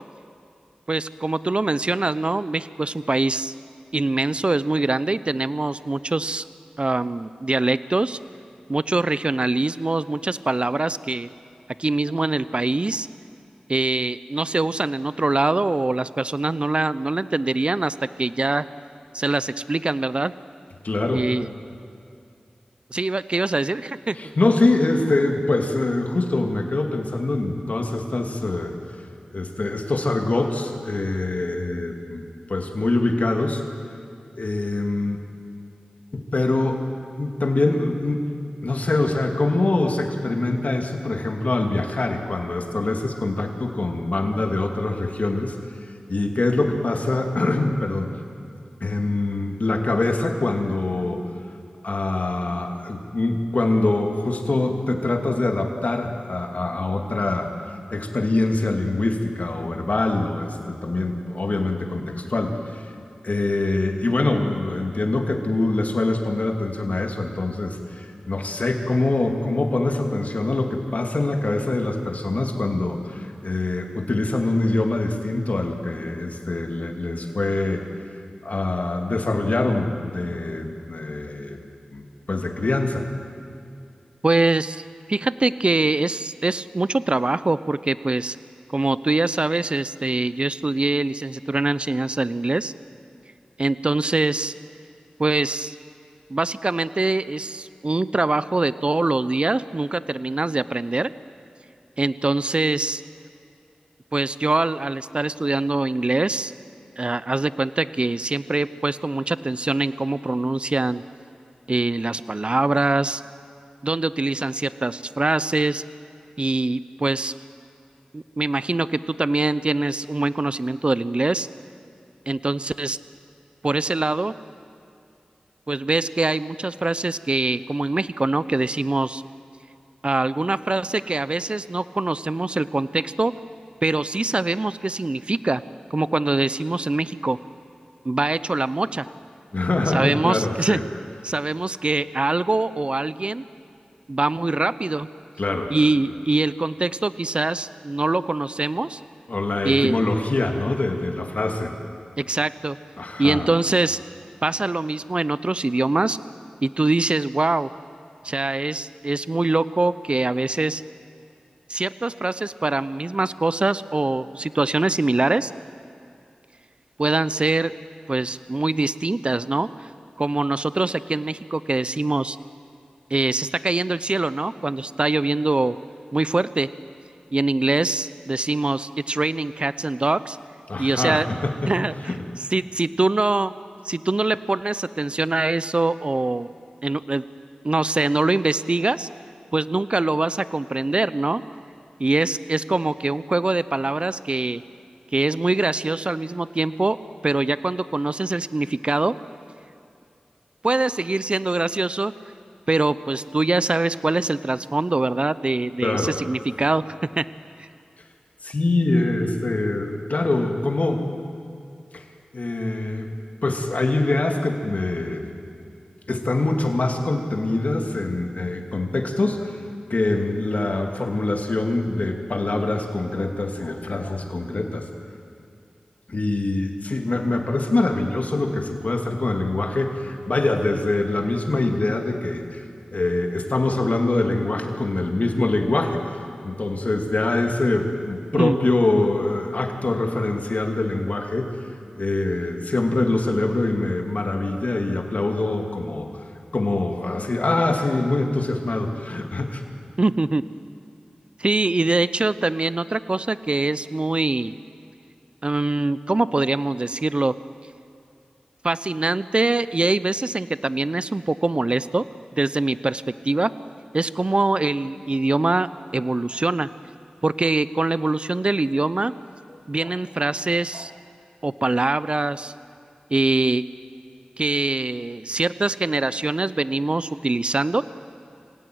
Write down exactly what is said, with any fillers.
Pues como tú lo mencionas, ¿no? México es un país inmenso, es muy grande y tenemos muchos am, dialectos, muchos regionalismos, muchas palabras que aquí mismo en el país eh, no se usan en otro lado o las personas no la, no la entenderían hasta que ya se las explican, ¿verdad? Claro. Y, sí, iba- ¿qué ibas a decir? No, sí, este, pues eh, justo me quedo pensando en todas estas, eh, este, estos argots, eh, pues muy ubicados, eh, pero también, mm, no sé, o sea, ¿cómo se experimenta eso, por ejemplo, al viajar y cuando estableces contacto con banda de otras regiones? ¿Y qué es lo que pasa, perdón, en la cabeza cuando, ah, cuando justo te tratas de adaptar a, a- a otra experiencia lingüística o verbal o este, también obviamente contextual? Eh, y bueno, entiendo que tú le sueles poner atención a eso, entonces no sé cómo, cómo pones atención a lo que pasa en la cabeza de las personas cuando eh, utilizan un idioma distinto al que este, le- les fue ah, desarrollaron de, de, pues de crianza. Pues fíjate que es, es mucho trabajo porque pues como tú ya sabes, este, yo estudié licenciatura en enseñanza del inglés. Entonces, pues básicamente es un trabajo de todos los días, nunca terminas de aprender. Entonces, pues yo al, al estar estudiando inglés, ah, haz de cuenta que siempre he puesto mucha atención en cómo pronuncian eh, las palabras, dónde utilizan ciertas frases y pues me imagino que tú también tienes un buen conocimiento del inglés. Entonces, por ese lado, pues ves que hay muchas frases que, como en México, ¿no? Que decimos alguna frase que a veces no conocemos el contexto, pero sí sabemos qué significa, como cuando decimos en México, va hecho la mocha. Sabemos, Claro, sí, sabemos que algo o alguien va muy rápido claro. y, y el contexto quizás no lo conocemos. O la eh, etimología, ¿no? De, de la frase. Exacto. Y Ajá. entonces pasa lo mismo en otros idiomas y tú dices, wow, o sea, es, es muy loco que a veces ciertas frases para mismas cosas o situaciones similares puedan ser pues muy distintas, ¿no? Como nosotros aquí en México que decimos, eh, se está cayendo el cielo, ¿no? Cuando está lloviendo muy fuerte. Y en inglés decimos, it's raining cats and dogs. Y o sea, Ajá. si, si tú no, si tú no le pones atención a eso o, en- eh, no sé, no lo investigas, pues nunca lo vas a comprender, ¿no? Y es, es como que un juego de palabras que, que es muy gracioso al mismo tiempo, pero ya cuando conoces el significado, puede seguir siendo gracioso, pero pues tú ya sabes cuál es el trasfondo, ¿verdad? De, de ese Claro. significado. Sí, este, claro, como eh, pues hay ideas que eh, están mucho más contenidas en eh, contextos que en la formulación de palabras concretas y de frases concretas. Y sí, me, me parece maravilloso lo que se puede hacer con el lenguaje. Vaya, desde la misma idea de que eh, estamos hablando del lenguaje con el mismo lenguaje. Entonces ya ese Mm. propio eh, acto referencial del lenguaje eh, siempre lo celebro y me maravilla y aplaudo como, como así, ah, sí, muy entusiasmado. Sí, y de hecho también otra cosa que es muy, mm, ¿cómo podríamos decirlo? Fascinante y hay veces en que también es un poco molesto desde mi perspectiva, es cómo el idioma evoluciona, porque con la evolución del idioma vienen frases o palabras eh, que ciertas generaciones venimos utilizando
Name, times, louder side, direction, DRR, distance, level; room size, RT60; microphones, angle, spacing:
voice 1, 0.9-3.5 3.9-6.4 6.8-8.2 8.7-11.3 11.8-13.1 13.7-18.6 19.1-20.3 21.1-21.5 22.9-24.2 84.2-84.8 85.1-88.4 88.7-92.7 93.6-94.5 95.2-95.8 96.3-101.1 102.0-103.0 104.1-106.5 107.0-111.0 111.7-113.2 113.8-115.8 116.4-117.3 118.1-121.5 122.3-123.0 123.6-124.3 125.7-129.2 130.0-133.3 133.8-135.6 135.9-137.4 138.0-139.1 139.9-140.8 141.2-143.4 144.1-145.1 145.7-149.0 149.6-150.0 152.2-152.8 153.2-154.0 154.4-156.2 156.6-157.7 158.2-160.8 161.7-165.5 167.0-167.7 168.1-169.9 170.2-172.4 173.1-175.8 176.1-176.7 177.3-180.4 180.8-181.3 181.7-182.1 182.5-183.5 183.8-186.5 186.8-187.2 187.6-189.1 189.5-191.4 192.0-194.6 195.1-197.0 197.2-199.1 200.6-202.1 202.7-207.2 207.6-207.7 238.3-238.6 250.0-250.4 251.4-254.5 255.4-257.3 258.6-262.0 262.3-263.5 263.9-266.7 267.2-269.1 269.7-270.9 271.4-272.5 273.1-273.6 274.4-277.8, right 2 dB, 40° right, 16 dB, 0.6 m, -23 dB
voice 2, 20.8-21.3 24.2-28.7 29.3-32.2 32.5-33.6 34.3-35.2 36.1-36.8 37.2-38.3 38.6-45.5 46.1-48.1 48.8-51.2 51.8-57.5 57.9-62.8 63.2-77.9 78.4-81.6 81.9-83.1 139.5-140.8 145.4-145.7 149.3-151.7 153.0-153.5 180.7-181.7 182.1-182.2 205.8-206.2 208.4-211.0 211.9-212.0 212.3-213.1 213.4-215.3 216.1-219.6 219.9-224.8 226.1-232.6 232.9-236.0 236.4-246.1 246.5-249.6 270.7-270.8, left 2 dB, 65° left, 3 dB, 2.6 m, -24 dB
26.0 x 17.5 x 9.4 m, 2.4 s
cardioid pair, 45°, 3 cm